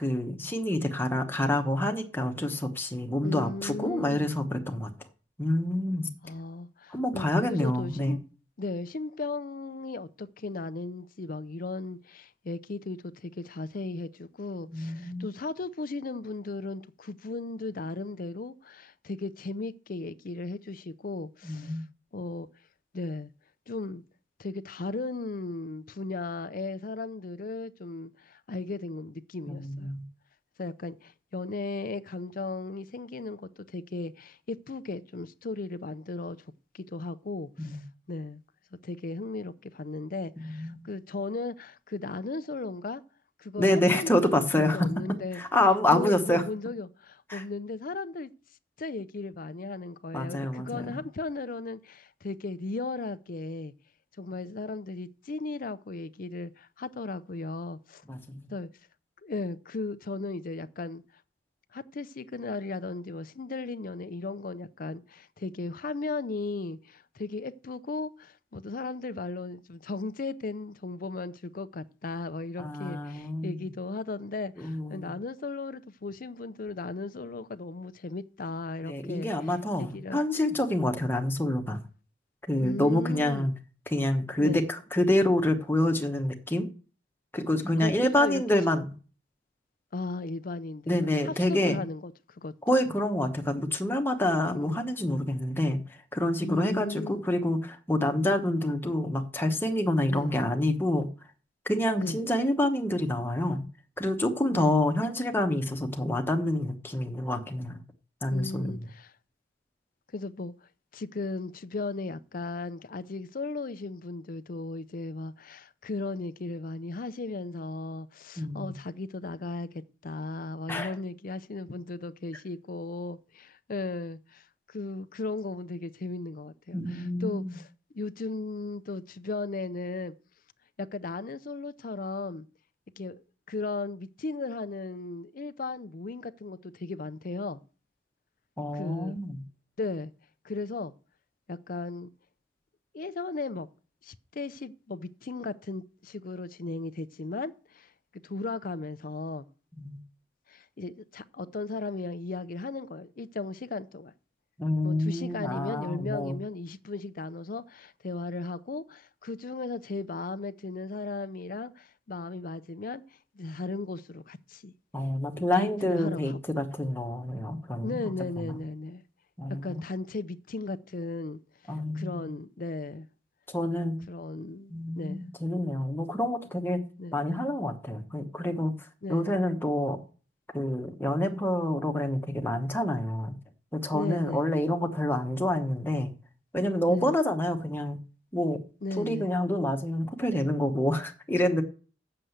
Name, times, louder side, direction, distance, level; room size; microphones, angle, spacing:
voice 1, 0.0-4.9 5.4-6.1 6.9-8.1 14.7-15.3 21.4-21.8 29.5-30.0 37.6-37.8 40.4-40.8 43.6-44.9 45.3-46.4 47.3-47.4 50.1-51.0 58.1-58.5 72.6-73.7 74.6-75.1 78.8-81.8 82.5-83.5 83.9-86.7 87.3-88.9 90.9-91.8 92.7-95.8 96.1-101.1 101.7-103.6 104.0-107.8 108.2-108.9 118.4-118.7 120.7-120.9 126.7-127.6 138.6-139.4 149.8-150.0 154.6-156.4 164.9-168.0 168.5-168.6 169.4-169.8 171.7-172.3 173.5-174.0 174.7-176.8 177.1-178.7 179.1-180.0 180.5-183.3 183.7-186.1 186.5-188.0 188.3-188.6 189.0-191.6, left 1 dB, 10° left, 1.1 m, -27 dB
voice 2, 3.2-4.3 6.2-8.2 8.6-21.8 22.1-22.5 22.9-23.3 23.7-24.0 24.4-29.9 30.6-36.4 36.7-38.4 38.8-43.0 43.4-45.4 45.9-48.3 48.8-53.7 54.2-58.0 58.5-58.7 59.2-61.0 61.7-79.3 79.8-80.3 82.6-83.5 84.4-84.7 87.8-88.6 89.9-92.5 94.4-94.8 96.4-97.2 100.1-100.3 102.0-102.2 104.5-104.8 108.3-109.1 110.1-110.5 110.9-127.7 127.9-130.1 130.8-132.5 133.0-137.6 138.7-139.2 139.8-140.1 140.4-140.9 141.5-142.1 142.9-143.7 144.0-149.5 150.5-154.1 154.8-163.0 163.4-164.7 165.4-166.4 167.8-169.0 169.5-171.4 171.9-173.1 174.1-175.2 177.0-177.2 179.0-179.3 183.9-184.5 186.9-187.1 188.8-189.3, left 3 dB, 45° left, 0.5 m, -36 dB
7.6 x 6.8 x 7.9 m
head